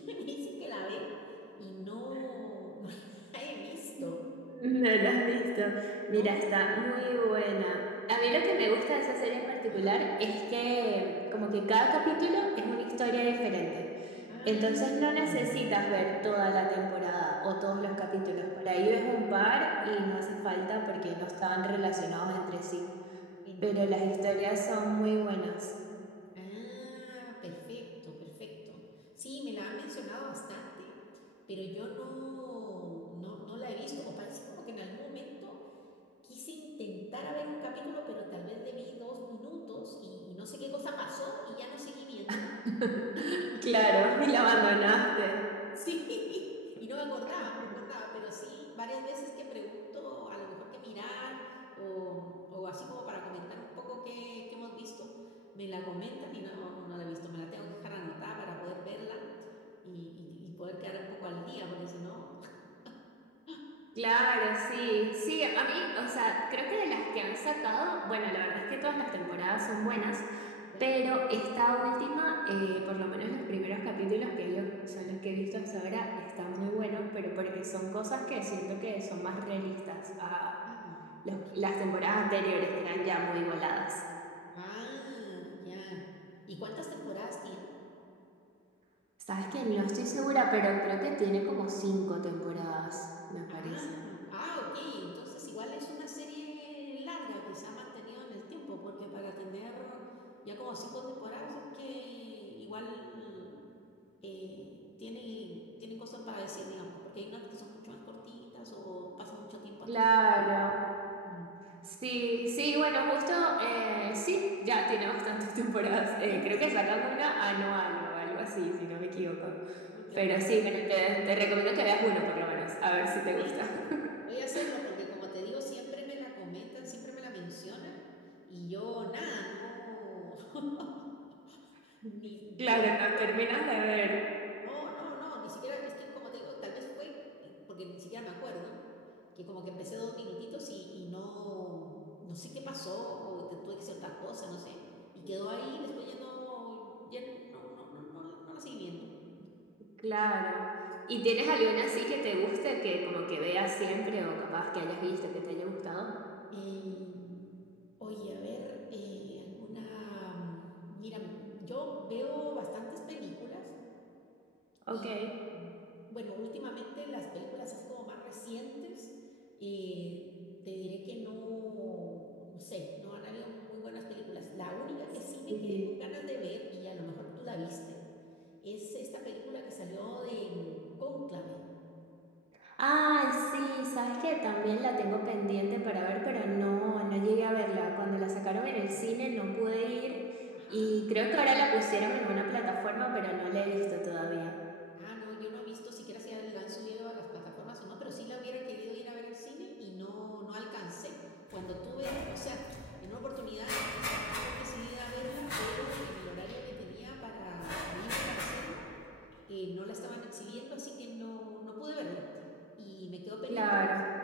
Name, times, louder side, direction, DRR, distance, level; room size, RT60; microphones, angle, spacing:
voice 1, 0.0-4.2 6.1-6.5 9.7-9.9 14.3-15.6 17.9-18.4 20.4-20.6 23.4-23.9 26.3-31.0 31.5-35.6 36.2-42.5 43.2-43.9 44.4-44.5 45.0-45.1 45.8-59.2 59.8-63.0 63.5-63.6 70.7-70.9 80.7-81.4 84.5-86.0 86.5-87.7 89.5-89.9 93.5-100.0 100.4-103.6 104.2-110.1 111.3-111.5 116.3-116.6 119.9-120.5 123.1-123.6 124.3-128.0 128.5-131.0 131.5-133.7 134.6-137.1 137.4-138.8 139.4-144.8 145.1-149.1 156.5-157.5 158.0-163.7 164.9-165.2 165.5-165.7 166.1-169.1 169.6-170.2 170.6-178.0 178.6-181.6 190.5-191.0 195.0-201.2 201.5-208.9 209.5-212.2 212.8-213.8, left 1 dB, 30° left, 1 dB, 0.5 m, -43 dB
voice 2, 4.6-7.8 8.1-22.8 23.6-25.6 42.3-42.4 42.7-45.4 64.0-74.7 75.0-80.6 81.2-83.9 89.3-93.7 109.9-110.8 112.0-119.8 120.2-123.7 124.6-124.7 132.0-132.1 132.6-134.2 150.0-150.6 151.1-156.1 164.9-165.3 175.5-175.9 182.6-190.2 190.7-194.6 213.5-214.0, right 2 dB, 30° right, 2 dB, 0.3 m, -31 dB
sound 1, 201.5-201.7 202.0-202.3 202.6-202.7 203.0-207.0 207.6-208.8 209.3-209.4, left 1 dB, 55° left, 0.9 m, -39 dB
6.1 x 3.5 x 5.3 m, 2.8 s
head